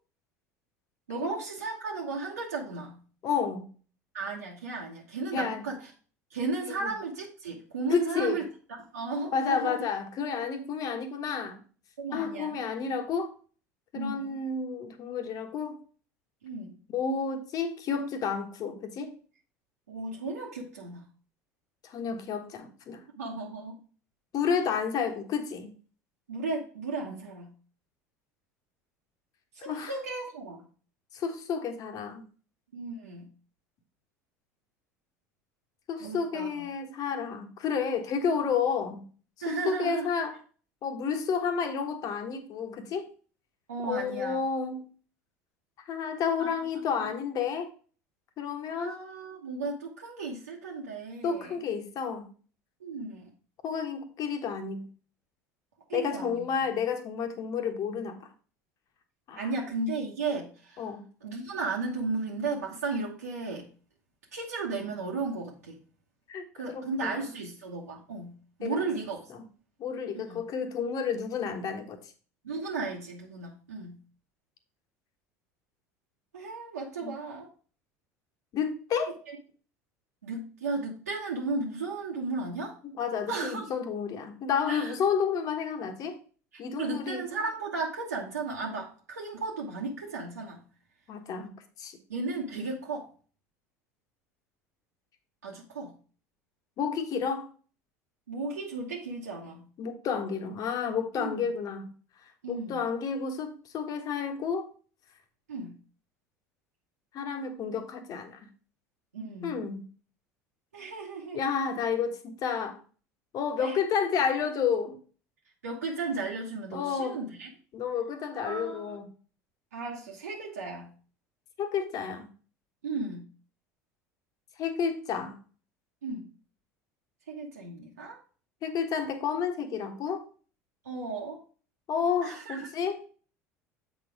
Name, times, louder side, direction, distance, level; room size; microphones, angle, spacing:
voice 1, 1.1-3.0 4.1-5.9 6.3-8.5 8.8-9.8 12.0-12.9 13.9-14.4 16.4-16.8 19.9-21.1 23.1-23.8 26.3-27.5 29.5-30.7 32.7-33.3 36.0-36.7 39.4-40.1 43.7-44.4 46.4-46.5 47.0-47.2 48.8-51.5 52.8-53.3 55.9-56.4 59.3-60.9 61.2-63.7 64.3-65.8 66.6-68.3 68.6-69.3 70.3-70.4 72.4-74.0 76.3-77.5 79.3-79.4 80.2-82.8 83.3-83.7 84.7-84.9 86.5-90.6 92.1-93.1 95.4-95.9 98.3-99.7 101.1-101.4 102.4-102.8 105.5-105.7 109.1-109.6 110.7-111.4 113.6-113.8 115.6-117.5 118.4-119.0 119.7-120.9 122.8-123.3 126.0-126.3 127.3-128.2 130.8-131.4 132.2-132.7, right 3 dB, 85° right, 1.2 m, -35 dB
voice 2, 3.2-3.7 5.3-5.6 6.8-6.9 7.9-8.4 9.3-11.6 12.1-13.3 13.9-15.8 16.9-19.1 21.8-23.0 24.3-25.7 29.6-29.9 31.1-32.2 35.9-39.0 39.5-40.3 40.8-43.1 43.8-44.8 45.9-47.7 48.4-49.0 51.2-52.3 53.6-54.9 55.9-58.3 59.3-59.5 60.8-61.0 66.3-67.2 68.6-68.9 69.8-72.0 77.0-77.2 78.5-79.2 83.0-86.2 86.6-87.2 91.1-92.0 96.8-97.5 99.8-101.9 102.5-104.7 107.1-108.5 109.4-109.8 111.3-112.8 113.3-115.0 116.7-117.2 117.7-119.1 121.6-122.3 124.6-125.4 128.6-130.2 131.9-133.0, left 6 dB, 45° left, 1.3 m, -31 dB
7.3 x 4.6 x 4.7 m
hypercardioid pair, 70°, 8 cm